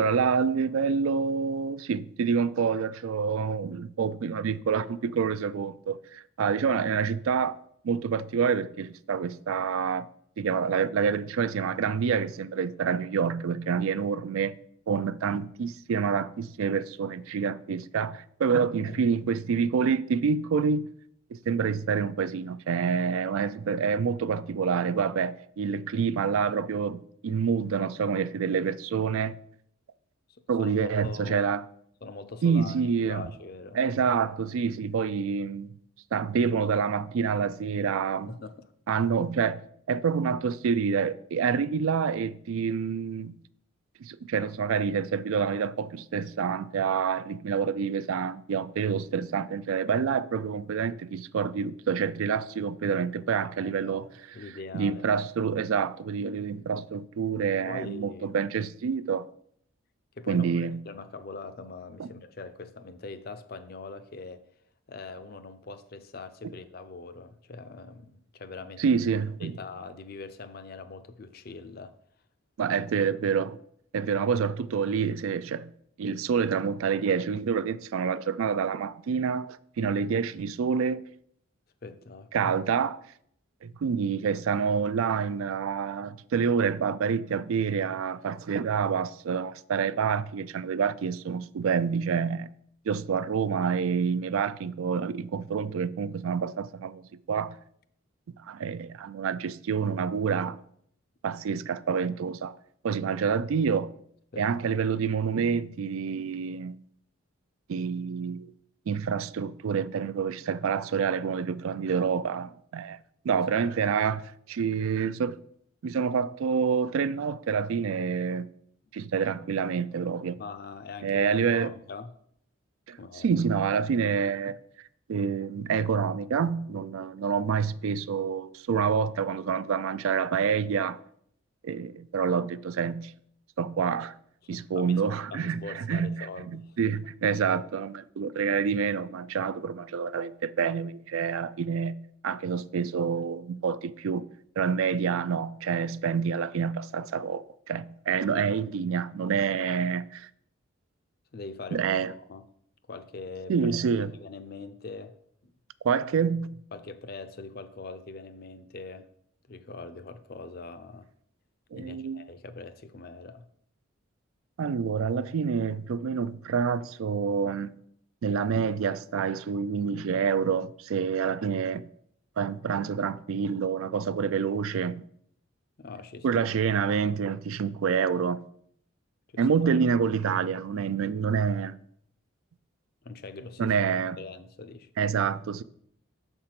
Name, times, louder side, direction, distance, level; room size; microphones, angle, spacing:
voice 1, 0.0-7.6 7.8-10.1 10.4-14.6 14.9-20.9 21.3-29.4 30.5-31.6 32.4-33.3 33.7-35.7 36.1-38.3 38.9-39.6 39.9-43.3 44.0-54.1 54.7-59.2 60.3-60.8 62.0-62.1 68.8-69.6 72.6-73.6 73.9-75.7 76.0-81.0 82.3-83.0 83.6-92.5 92.9-97.0 97.3-97.6 98.5-100.6 101.2-102.5 102.8-103.9 104.4-106.8 107.7-108.5 108.9-113.0 113.2-114.2 114.5-115.4 115.8-118.5 118.9-120.4 121.0-121.7 122.9-123.0 123.2-124.6 125.1-131.0 131.6-133.1 133.6-134.1 134.5-144.3 144.6-150.3 151.7-152.1 153.5-154.1 155.8-156.6 161.7-162.2 164.6-167.8 168.2-171.8 172.4-175.0 176.2-178.4 179.4-181.8 183.6-184.2 185.0-185.6, right 6 dB, 80° right, 0.3 m, -27 dB
voice 2, 18.5-19.0 30.6-31.4 32.0-33.8 38.3-38.7 53.5-55.1 57.7-58.4 60.2-64.4 64.9-68.8 69.4-71.9 72.6-72.7 81.8-82.5 104.3-104.8 113.3-113.7 120.4-122.1 123.0-123.4 134.4-135.0 135.3-136.7 151.3-152.0 152.3-152.5 152.9-155.1 155.4-155.5 156.7-159.1 159.5-161.1 161.8-163.5 175.8-176.5 179.3-179.7 183.0-183.7 184.2-184.9, left 3 dB, 45° left, 0.5 m, -42 dB
6.7 x 4.5 x 5.7 m
head